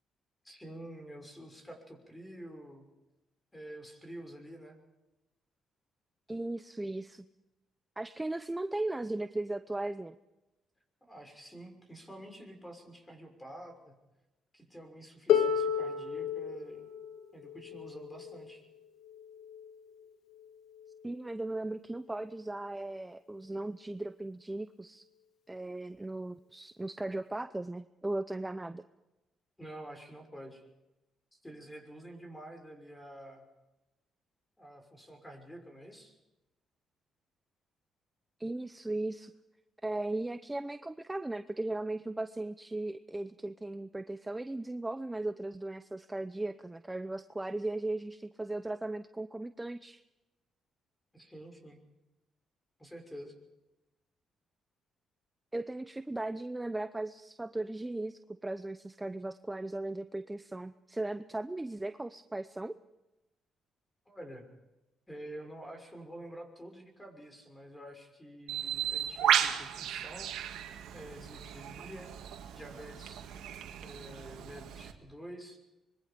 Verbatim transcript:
Sim, os, os Captoprio, é, os Prios ali, né? Isso, isso. Acho que ainda se mantém nas diretrizes atuais, né? Acho que sim, principalmente ali paciente cardiopata, que tem alguma insuficiência cardíaca, ainda continua usando bastante. Sim, mas eu me lembro que não pode usar é, os não dihidropendídicos é, nos, nos cardiopatas, né? Ou eu tô enganada? Não, acho que não pode. Se eles reduzem demais ali a, a função cardíaca, não é isso? Isso, isso. É, e aqui é meio complicado, né? Porque geralmente um paciente ele, que ele tem hipertensão, ele desenvolve mais outras doenças cardíacas, né? Cardiovasculares, e aí a gente tem que fazer o tratamento concomitante. Sim, sim, com certeza. Eu tenho dificuldade em me lembrar quais os fatores de risco para as doenças cardiovasculares além da hipertensão. Você lembra- sabe me dizer quais, quais são? Olha, é, eu não acho que eu não vou lembrar todos de cabeça, mas eu acho que a gente vai ter hipertensão, é, dislipidemia, diabetes, é, diabetes tipo dois.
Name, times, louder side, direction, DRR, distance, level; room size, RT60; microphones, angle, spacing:
voice 1, 0.4-2.9 3.5-4.8 11.0-13.9 14.5-16.9 17.3-18.6 29.6-30.6 31.3-33.4 34.6-36.2 51.1-51.8 52.8-53.3 64.1-64.5 65.1-70.3 70.9-72.1 72.5-73.3 73.8-75.6, right 1 dB, 10° left, 4 dB, 6.2 m, -48 dB
voice 2, 6.3-7.2 8.0-10.2 21.0-25.0 25.5-28.8 38.4-39.3 39.8-50.0 55.5-62.7, right 2 dB, 15° right, 11 dB, 0.7 m, -37 dB
Harp, 15.3-21.1 22.1-22.2, left 8 dB, 85° left, 2.0 m, -33 dB
Bird, 68.5-74.9, right 10 dB, 85° right, 2.0 m, -34 dB
25.5 x 22.0 x 5.2 m, 1.0 s
cardioid pair, 90°, 0 cm